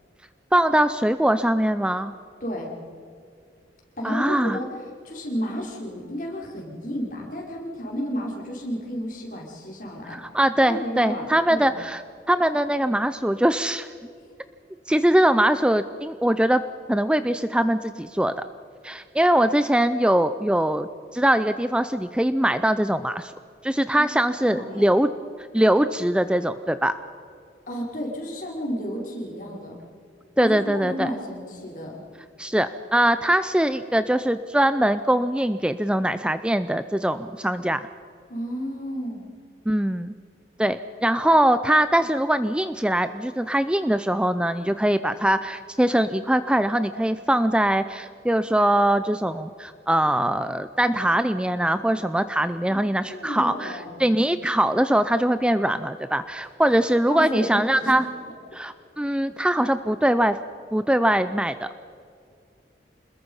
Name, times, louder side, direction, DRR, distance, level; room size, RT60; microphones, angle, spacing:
voice 1, 0.5-2.1 4.0-4.6 10.1-12.0 12.3-13.9 14.9-16.6 16.9-18.3 18.8-23.3 23.6-25.1 25.5-26.9 30.4-31.1 32.4-37.9 39.7-40.1 40.6-58.1 58.5-60.4 60.7-61.7, right 1 dB, 5° right, 11 dB, 0.5 m, -22 dB
voice 2, 2.4-2.7 4.0-4.7 5.0-10.2 10.7-11.7 14.9-15.0 23.9-24.1 24.5-24.8 27.7-29.7 30.4-32.0 38.3-39.2 53.1-54.0 57.1-58.0, equal, 50° left, -1 dB, 5.0 m, -32 dB
27.0 x 21.0 x 5.5 m, 2.4 s
head